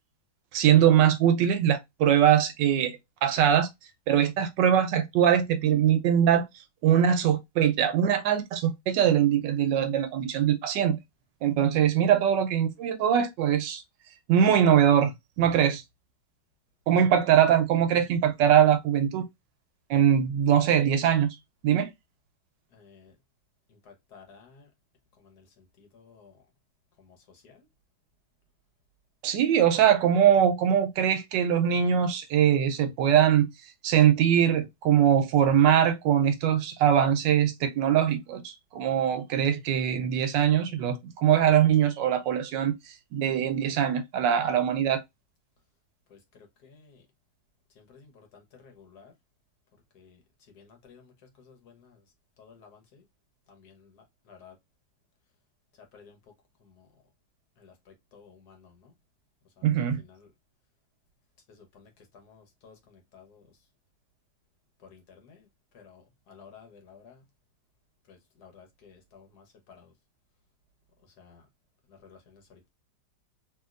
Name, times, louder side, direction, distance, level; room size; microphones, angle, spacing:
voice 1, 0.5-3.7 4.1-6.4 6.8-11.0 11.4-13.8 14.3-15.1 15.4-15.8 16.9-19.2 19.9-21.3 21.6-21.9 29.2-33.5 33.8-42.8 43.1-45.0 59.6-60.0, right 9 dB, 75° right, 1.2 m, -22 dB
voice 2, 22.7-23.1 23.7-24.7 25.2-26.4 27.0-27.7 46.1-47.0 47.8-49.1 49.9-50.2 50.5-52.0 52.4-53.0 53.5-54.5 55.9-56.2 56.6-56.9 57.6-58.9 59.6-59.7 60.0-60.3 61.5-63.5 64.8-65.5 65.7-67.2 68.1-69.9 71.2-71.5 71.9-72.7, left 6 dB, 65° left, 1.3 m, -54 dB
3.1 x 2.8 x 2.3 m
omnidirectional pair, 2.0 m